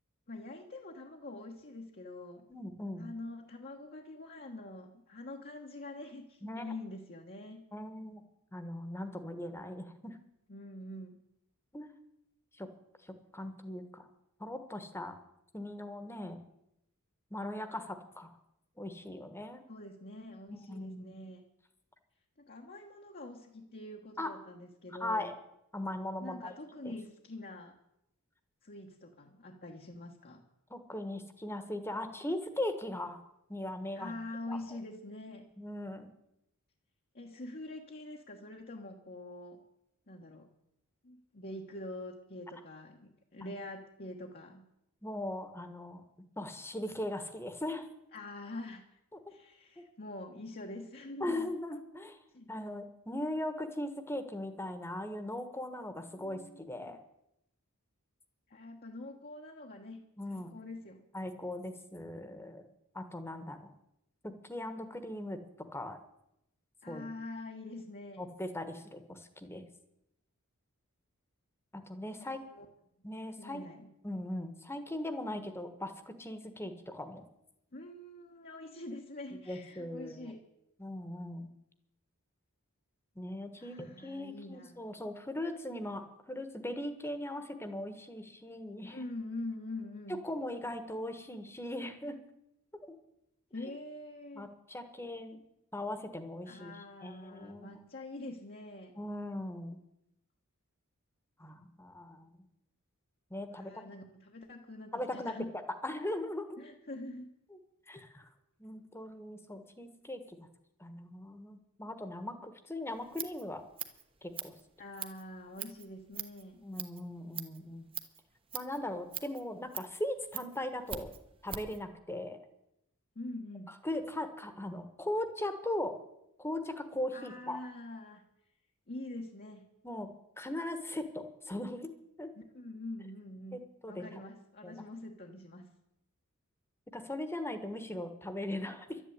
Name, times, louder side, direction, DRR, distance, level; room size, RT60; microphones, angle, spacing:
voice 1, 0.3-2.5 3.0-7.6 10.5-11.2 19.7-21.4 22.5-25.3 26.2-27.7 28.6-30.4 33.9-35.4 37.1-39.6 40.1-40.5 41.0-44.7 48.1-48.9 49.3-51.5 52.3-52.5 56.1-57.0 58.5-60.0 60.3-61.0 66.8-68.3 72.2-72.7 73.4-73.9 77.7-80.4 83.6-84.8 88.8-90.2 93.5-94.5 96.5-98.9 103.5-105.5 106.6-107.3 114.8-116.6 123.1-123.7 127.1-128.2 128.9-129.7 132.4-135.7, left 2 dB, 45° left, 1 dB, 1.3 m, -45 dB
voice 2, 2.5-3.1 6.4-6.6 7.7-8.2 8.5-10.2 11.7-11.9 12.6-12.7 13.3-14.0 14.4-15.2 15.5-16.4 17.3-18.3 18.8-19.6 20.5-21.1 24.2-24.3 25.0-25.3 25.7-26.5 30.7-33.2 33.5-34.2 34.5-34.6 35.6-36.1 43.4-43.6 45.0-46.0 46.4-47.9 49.8-49.9 51.2-52.2 52.5-57.0 60.2-60.5 61.1-62.7 62.9-63.7 64.2-65.4 65.7-66.0 66.9-67.1 68.2-69.6 71.7-72.4 73.0-73.6 74.0-77.2 79.5-80.3 80.8-81.5 83.2-89.0 90.2-92.2 92.8-92.9 94.3-95.4 95.7-96.7 97.0-97.8 99.0-99.8 101.4-102.5 103.3-103.7 104.9-105.4 105.8-106.6 107.5-107.6 107.9-108.3 108.6-110.5 110.8-113.6 114.2-114.5 116.6-117.9 118.5-121.1 121.4-122.4 123.8-126.0 126.4-127.6 129.8-130.1 130.4-131.9 132.2-132.3 133.5-134.2 134.6-134.7 136.9-139.0, left 1 dB, 10° left, 9 dB, 1.4 m, -39 dB
Scissors, 112.9-121.8, right 7 dB, 25° right, 1.1 m, -44 dB
12.0 x 9.9 x 9.5 m, 0.84 s
head